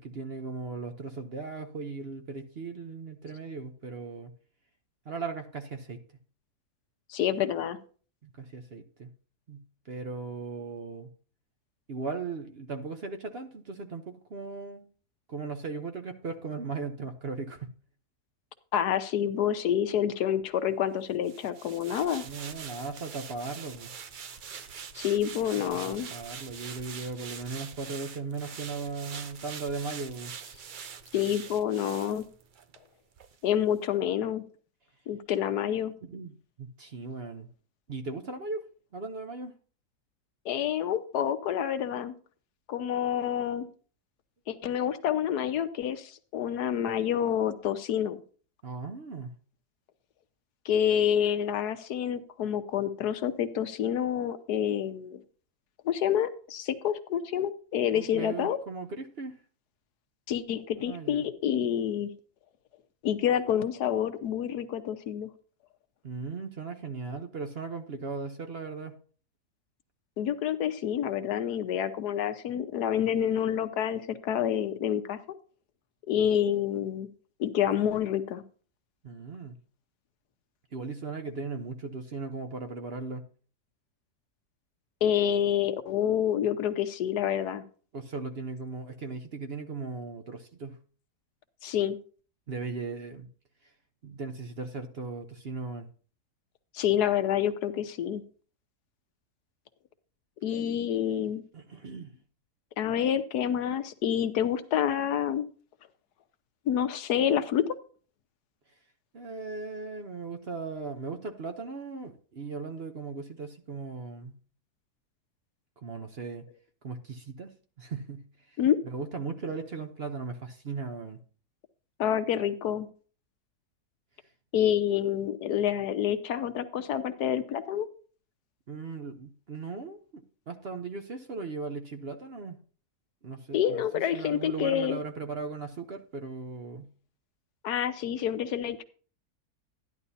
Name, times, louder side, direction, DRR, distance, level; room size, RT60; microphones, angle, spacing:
voice 1, 0.0-4.3 5.1-6.0 8.2-9.1 9.5-11.1 11.9-14.9 15.3-17.7 22.2-23.9 25.9-30.3 36.0-37.5 37.9-39.5 48.6-49.3 57.9-59.4 60.8-61.3 66.0-68.9 79.0-79.6 80.7-83.3 87.9-90.8 92.5-93.3 94.0-95.9 101.5-102.1 109.1-114.3 115.8-116.5 116.8-117.5 117.8-118.6 118.8-121.2 128.7-132.6 133.2-133.8 134.1-136.9, right 4 dB, 50° right, 6 dB, 0.9 m, -38 dB
voice 2, 7.1-7.8 18.7-22.2 25.0-26.1 31.1-32.2 33.4-34.4 35.1-35.9 40.4-42.1 42.7-43.7 44.5-48.2 50.6-55.2 55.8-58.6 60.3-62.1 63.0-65.3 70.2-75.2 76.1-77.1 77.4-78.4 85.0-87.6 91.6-92.0 96.7-98.2 100.4-101.4 102.8-105.5 106.7-107.8 118.6-118.8 122.0-122.9 124.5-127.9 133.5-135.0 137.6-138.8, left 9 dB, 80° left, 11 dB, 1.3 m, -28 dB
sound 1, 21.2-32.8 33.2-33.3, right 7 dB, 70° right, 0.4 m, -44 dB
12.5 x 11.0 x 2.7 m, 0.40 s
omnidirectional pair, 1.7 m